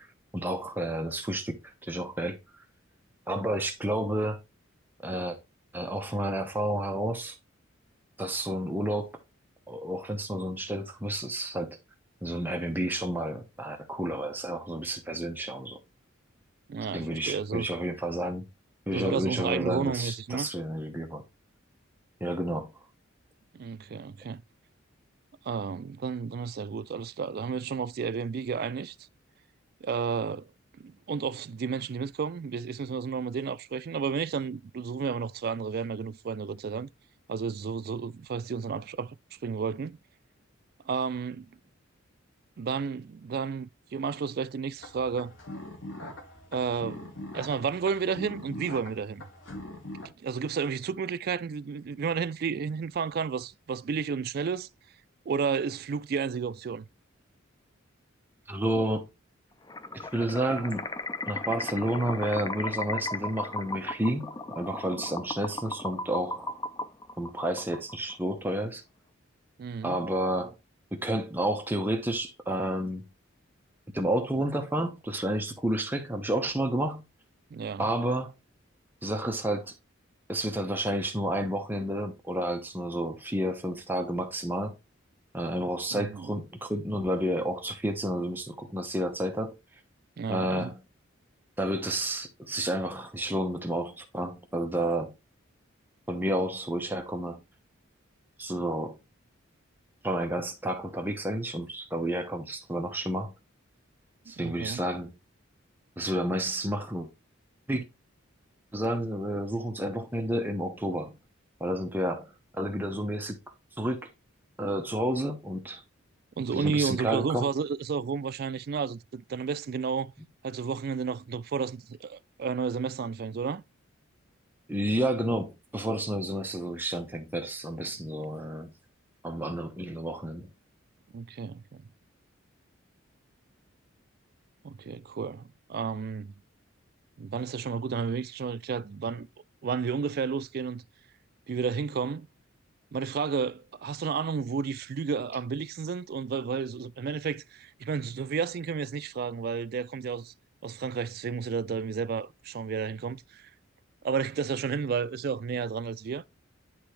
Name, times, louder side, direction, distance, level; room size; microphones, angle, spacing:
voice 1, 0.3-2.4 3.3-4.4 5.0-5.4 5.7-7.4 8.2-9.1 9.7-11.7 12.2-15.8 16.9-18.4 18.9-21.2 22.2-22.7 58.5-59.1 59.9-60.9 61.3-66.6 67.2-68.8 69.8-70.5 70.9-73.1 73.9-77.1 77.8-78.3 79.0-79.7 80.3-84.7 85.3-89.5 90.3-90.8 91.6-95.1 96.1-97.4 98.4-99.0 100.0-103.3 104.3-105.1 106.0-107.1 107.7-107.8 108.7-111.2 111.6-113.3 113.8-114.1 114.6-115.8 116.5-117.4 124.7-128.7 129.2-130.5, right 1 dB, 10° right, 0.8 m, -30 dB
voice 2, 16.7-17.7 18.9-20.5 23.5-24.4 25.4-29.0 29.8-30.5 30.8-36.9 37.3-39.2 39.4-40.0 40.9-41.5 42.6-45.3 46.5-49.2 50.0-54.7 55.3-56.9 69.6-70.0 77.5-77.9 85.9-86.3 90.2-90.7 104.4-104.8 116.4-120.1 120.4-123.6 131.1-131.9 134.6-136.3 137.2-139.3 139.6-140.8 141.5-142.3 142.9-150.3 150.6-153.5 154.0-156.2, right 6 dB, 45° right, 0.3 m, -32 dB
sound 1, 44.8-50.1, left 1 dB, 60° left, 1.6 m, -42 dB
sound 2, 59.7-68.2, left 2 dB, 20° left, 0.4 m, -36 dB
10.0 x 3.4 x 3.2 m
head